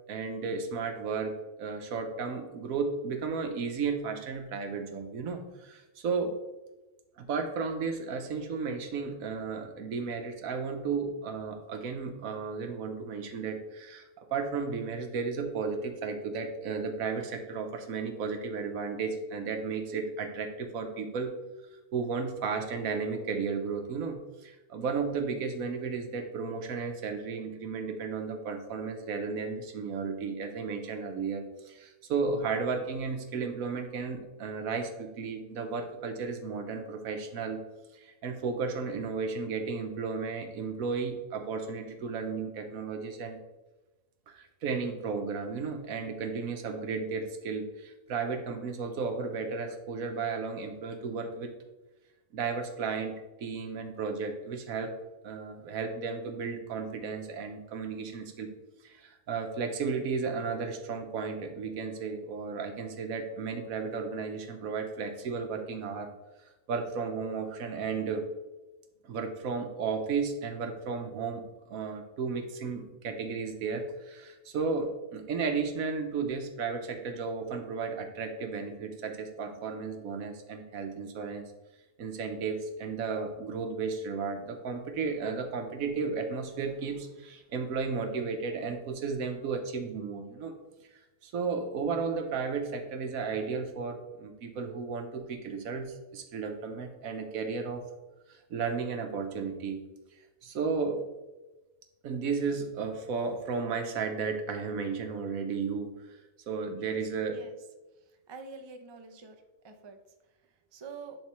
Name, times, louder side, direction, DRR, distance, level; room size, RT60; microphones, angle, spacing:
voice 1, 0.1-6.3 7.2-21.3 21.9-37.6 37.9-43.4 44.3-51.5 52.3-53.1 53.4-55.0 55.2-58.5 58.8-66.1 66.4-68.3 69.0-71.4 71.7-81.5 82.0-90.5 91.2-97.8 98.3-99.8 100.4-101.0 102.0-106.2 106.5-107.4, right 5 dB, 80° right, 6 dB, 1.3 m, -34 dB
voice 2, 108.3-109.3 109.6-110.0 110.7-111.2, right 4 dB, 45° right, 5 dB, 0.3 m, -45 dB
10.5 x 3.7 x 3.1 m, 1.1 s
omnidirectional pair, 1.5 m